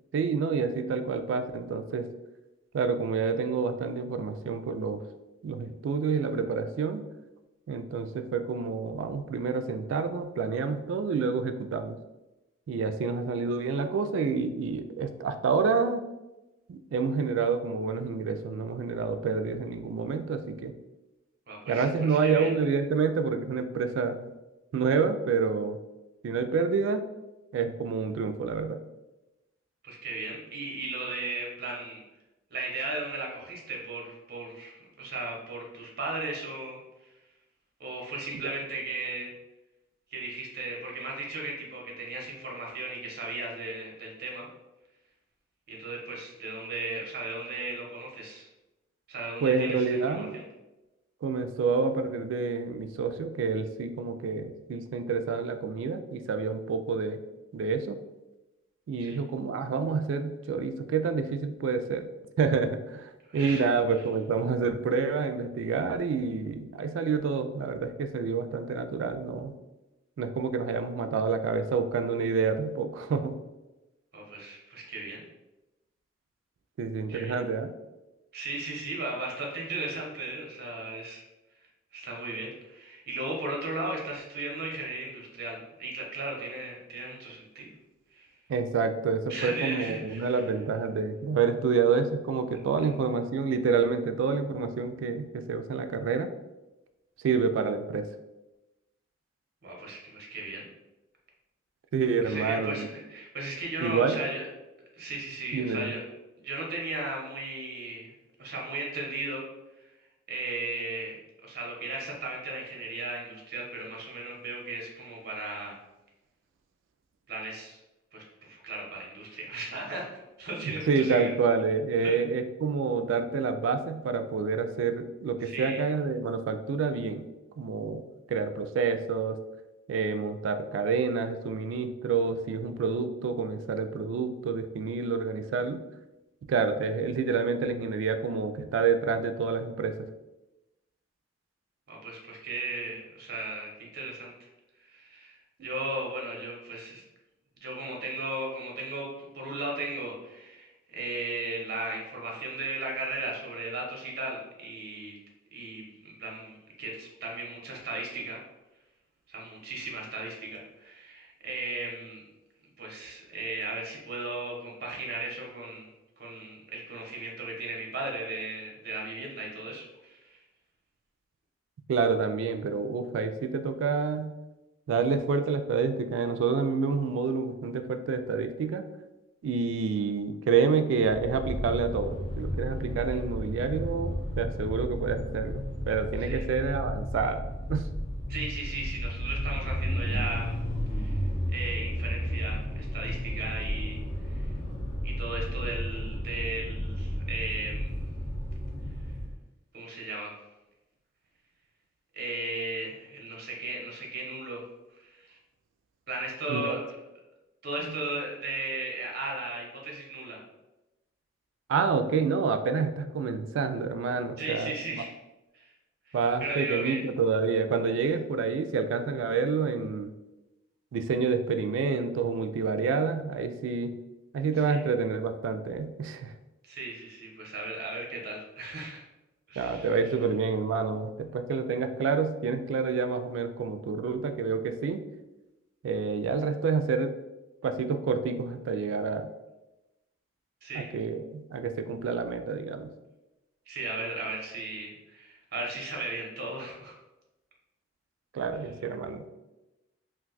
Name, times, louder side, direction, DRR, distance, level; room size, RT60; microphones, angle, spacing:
voice 1, 0.1-2.1 2.7-5.0 5.4-7.0 7.7-12.0 12.7-16.0 16.7-20.7 21.7-24.3 24.7-25.8 26.2-27.0 27.5-28.8 38.4-38.5 49.4-50.4 51.2-57.2 57.5-58.0 58.9-62.1 62.4-69.5 70.2-73.4 76.8-77.7 88.5-96.3 97.2-98.1 101.9-102.9 103.8-104.2 105.5-105.9 120.6-127.3 127.6-128.0 128.3-129.4 129.9-135.8 136.4-139.9 171.9-174.3 174.9-178.8 179.4-187.4 187.7-187.9 206.5-206.8 207.9-208.0 211.7-215.0 216.1-220.1 220.9-223.9 224.3-226.3 229.6-235.0 235.8-237.2 237.6-239.3 240.7-242.9 248.3-249.3, right 5 dB, 85° right, 9 dB, 0.3 m, -28 dB
voice 2, 21.5-22.5 29.8-32.0 32.5-37.1 37.8-39.3 40.1-44.5 45.7-48.5 49.1-50.4 59.0-59.2 63.3-63.6 74.1-75.2 77.1-77.4 78.3-81.2 81.9-87.7 88.1-88.3 89.3-90.4 99.6-100.7 102.2-104.4 104.9-106.0 106.4-108.1 108.4-109.4 109.8-109.9 110.3-115.8 117.3-117.8 118.1-120.1 120.4-121.3 122.0-122.2 125.4-125.8 141.9-144.5 144.8-147.0 147.6-155.2 155.5-158.4 159.3-162.2 162.8-165.9 166.2-170.4 186.3-186.4 188.3-190.5 190.9-191.2 191.5-194.0 194.3-194.5 195.0-197.9 199.7-200.4 202.1-204.6 205.0-205.4 206.1-206.8 207.6-210.4 214.4-215.1 215.5-215.7 216.1-217.0 224.7-224.8 226.6-229.0 229.5-229.9 240.6-240.9 243.7-246.9, right 2 dB, 55° right, -1 dB, 0.8 m, -36 dB
Interior Prius drive w accelerate, 181.0-199.4, equal, 30° left, 0.6 m, -33 dB
2.5 x 2.3 x 3.8 m, 1.0 s
head